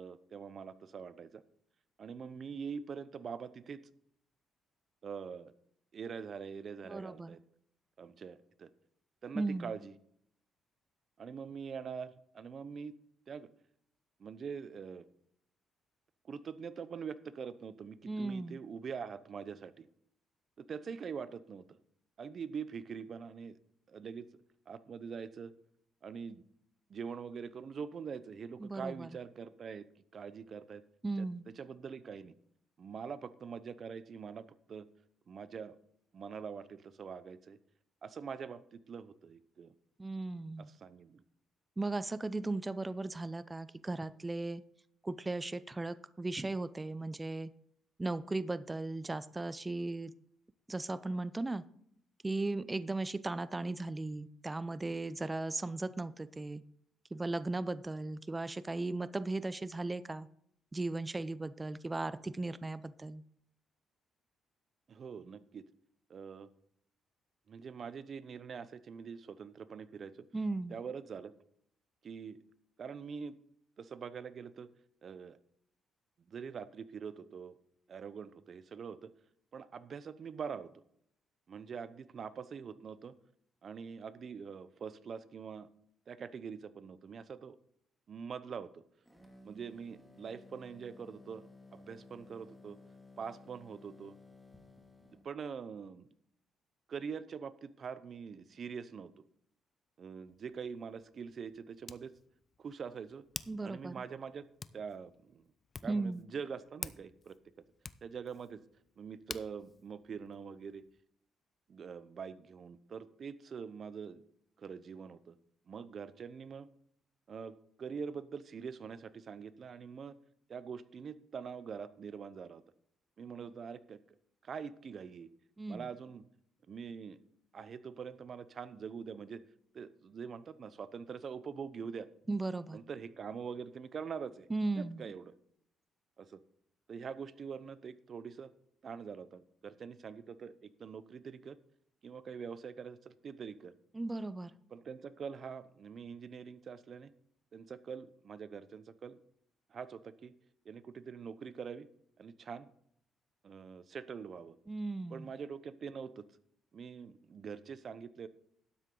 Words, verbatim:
अ, तेव्हा मला तसा वाटायचा आणि मग मी येईपर्यंत बाबा तिथेच अ, एऱ्या-झऱ्या, एऱ्या-झऱ्या बरोबर. घालतायत आमच्या इथं. त्यांना ती हं. काळजी. आणि मग मी येणार आणि मग मी त्या म्हणजे अ, कृतज्ञता पण व्यक्त करत नव्हतो मी, की तुम्ही इथे हं. उभे आहात माझ्यासाठी. तर त्याचंही काही वाटत नव्हतं. अगदी बेफिकिरीपणाने लगेच आतमध्ये जायचं आणि जेवण वगैरे करून झोपून जायचं. हे लोकं काय बरोबर. विचार करतायत, की काळजी करतायत त्या हं. त्याच्याबद्दलही काही नाही. मला फक्त मज्जा करायची, मला फक्त माझ्या मनाला वाटेल तसं वागायचंय. असं माझ्या बाबतीतलं होतं एक अ, हं. असं सांगेन मी. मग असं कधी तुमच्याबरोबर झालं का, की घरातले कुठले असे ठळक विषय होते, म्हणजे नोकरीबद्दल जास्त अशी जसं आपण म्हणतो ना, की एकदम अशी ताणाताणी झाली, त्यामध्ये जरा समजत नव्हतं ते किंवा लग्नाबद्दल किंवा असे काही मतभेद असे झाले का? जीवनशैलीबद्दल किंवा आर्थिक निर्णयाबद्दल? हो, नक्कीच. अ, म्हणजे माझे जे निर्णय असायचे, मी जे स्वतंत्रपणे फिरायचो, हं. त्यावरच झालं, की कारण मी तसं बघायला गेलं तर अ, जरी रात्री फिरत होतो, ॲरोगंट होतो, हे सगळं होतं. पण अभ्यासात मी बरा होतो. म्हणजे अगदीच नापासही होत नव्हतो आणि अगदी अ, फर्स्ट क्लास किंवा त्या कॅटेगरीचा पण नव्हतो. मी असा तो मधला होतो. म्हणजे मी लाईफ पण एन्जॉय करत होतो, अभ्यास पण करत होतो, पास पण होत होतो. पण अ, करिअरच्या बाबतीत फार मी सीरियस नव्हतो. अ, जे काही मला स्किल्स यायचे त्याच्यामध्येच खुश असायचो आणि मी बरोबर. माझ्या माझ्यात त्या अं, काय हं. म्हणूयात जग असतं ना का एक प्रत्येकाचं, त्या जगामध्येच मग मित्र, मग फिरणं वगैरे ग बाईक घेऊन, तर तेच माझं खरं जीवन होतं. मग घरच्यांनी मग अ, करिअरबद्दल सीरियस होण्यासाठी सांगितलं आणि मग त्या गोष्टीने तणाव घरात निर्माण झाला होता. मी म्हणत होतो, "अरे क क काय इतकी घाई आहे? मला हं. अजून मी आहे तोपर्यंत मला छान जगू द्या." म्हणजे ते जे म्हणतात ना, स्वातंत्र्याचा उपभोग घेऊ द्या. बरोबर. नंतर हे कामं वगैरे तर मी करणारच आहे. त्यात हं. काय एवढं? असं. तर ह्या गोष्टीवरनं ते एक थोडीसं ताण झाला होता. घरच्यांनी सांगितलं होतं, "एक तर नोकरी तरी कर किंवा काही व्यवसाय करायचा असेल ते तरी कर." बरोबर. पण त्यांचा कल हा मी इंजिनिअरिंगचा असल्याने त्यांचा कल, माझ्या घरच्यांचा कल हाच होता, की याने कुठेतरी नोकरी करावी आणि छान अ, सेटल्ड व्हावं. पण हं. माझ्या डोक्यात ते नव्हतंच. मी घरचे सांगितले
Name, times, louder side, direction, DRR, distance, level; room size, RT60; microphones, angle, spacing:
voice 1, 0.0-1.4 2.0-3.8 5.0-5.5 5.9-7.4 8.0-8.7 9.2-9.9 11.2-12.9 13.3-13.5 14.2-15.0 16.2-19.9 20.6-21.8 22.2-23.6 23.9-24.3 24.7-25.5 26.0-26.4 26.9-29.9 30.1-30.8 31.2-32.3 32.8-34.9 35.3-35.7 36.1-37.6 38.0-39.7 40.6-41.2 64.9-65.6 66.1-66.5 67.5-70.2 70.7-71.3 72.0-72.4 72.8-73.4 73.8-74.7 75.0-75.4 76.3-77.6 77.9-79.1 79.5-80.8 81.5-83.1 83.6-85.7 86.1-87.6 88.1-88.8 89.4-91.4 91.7-92.8 93.2-94.2 95.1-96.1 96.9-99.2 100.0-102.1 102.6-103.2 103.6-104.4 104.7-105.5 105.8-107.4 108.0-108.6 109.0-110.8 111.7-114.2 114.6-115.4 115.7-116.7 117.3-120.2 120.5-122.6 123.2-124.0 124.4-125.3 125.7-126.3 126.7-127.2 127.5-129.4 129.7-132.1 132.7-134.5 134.8-135.3 136.2-136.4 136.9-138.5 138.8-141.6 142.0-143.7 144.7-147.1 147.5-149.2 149.7-150.3 150.6-151.9 152.2-152.7 153.4-154.6 155.1-156.2 156.7-158.3, right 6 dB, 50° right, 15 dB, 0.7 m, -44 dB
voice 2, 6.8-7.4 9.3-9.7 18.1-18.6 28.6-29.1 31.0-31.4 40.0-40.7 41.8-44.6 45.0-47.5 48.0-50.1 50.7-51.6 52.2-56.6 57.1-60.3 60.7-63.2 70.3-70.8 103.5-103.9 105.8-106.2 125.6-125.9 132.3-132.8 134.5-135.0 143.9-144.5 154.7-155.3, right 2 dB, 20° right, 16 dB, 0.5 m, -37 dB
sound 1, 89.0-95.3, left 3 dB, ahead, 2.3 m, -57 dB
Hands, 100.3-111.0, left 5 dB, 40° left, 0.6 m, -51 dB
12.5 x 9.5 x 3.9 m, 0.68 s
cardioid pair, 90°, 0 cm